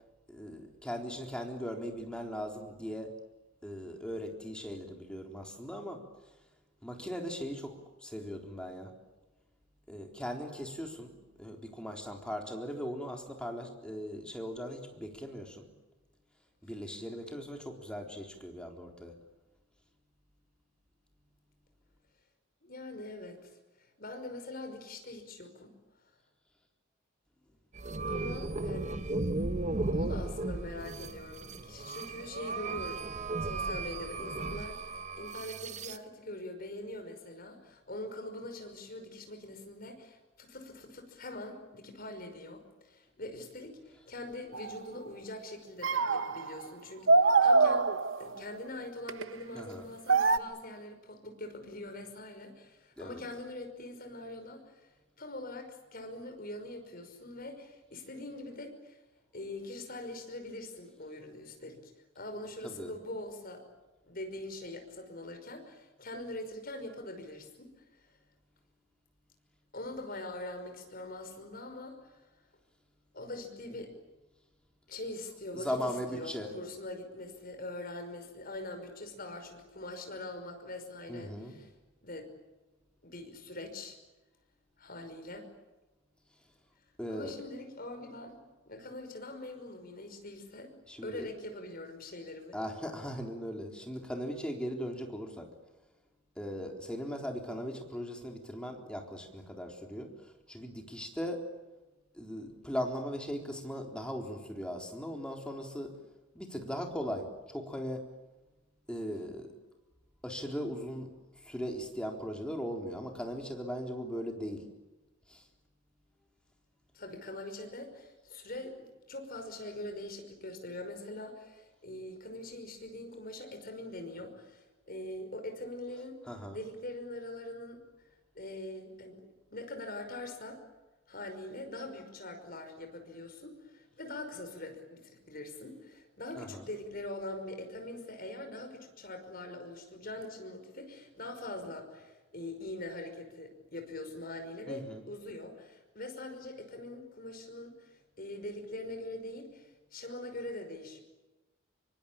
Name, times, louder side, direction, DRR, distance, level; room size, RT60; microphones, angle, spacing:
voice 1, 0.3-3.1 3.6-6.0 6.8-8.9 9.9-15.7 16.6-19.1 49.5-49.9 53.0-53.2 62.6-62.9 75.5-76.5 81.1-81.6 87.0-87.3 90.9-91.3 92.5-95.5 96.4-101.4 102.1-105.9 106.3-108.0 108.9-109.5 110.2-111.1 111.4-114.6 115.3-115.5 126.3-126.6 136.4-136.6 144.7-145.0, equal, 5° left, 2 dB, 3.9 m, -39 dB
voice 2, 22.6-23.5 23.8-25.7 27.9-29.0 29.9-47.9 48.2-54.6 55.2-59.0 59.3-63.6 64.1-67.8 69.7-72.1 73.1-73.9 74.9-75.8 76.1-81.7 82.0-82.3 83.0-84.0 84.8-85.5 87.1-88.4 88.7-92.5 116.9-126.2 126.5-127.8 128.3-130.6 131.1-151.0, left 1 dB, 45° left, 6 dB, 5.6 m, -43 dB
sound 1, 27.7-36.0, right 2 dB, 35° right, 1.0 m, -35 dB
sound 2, 44.5-44.8 45.8-46.7 47.1-48.4 49.1-49.2 50.1-50.4, right 4 dB, 65° right, 1.0 m, -24 dB
25.0 x 24.5 x 8.8 m, 1.1 s
head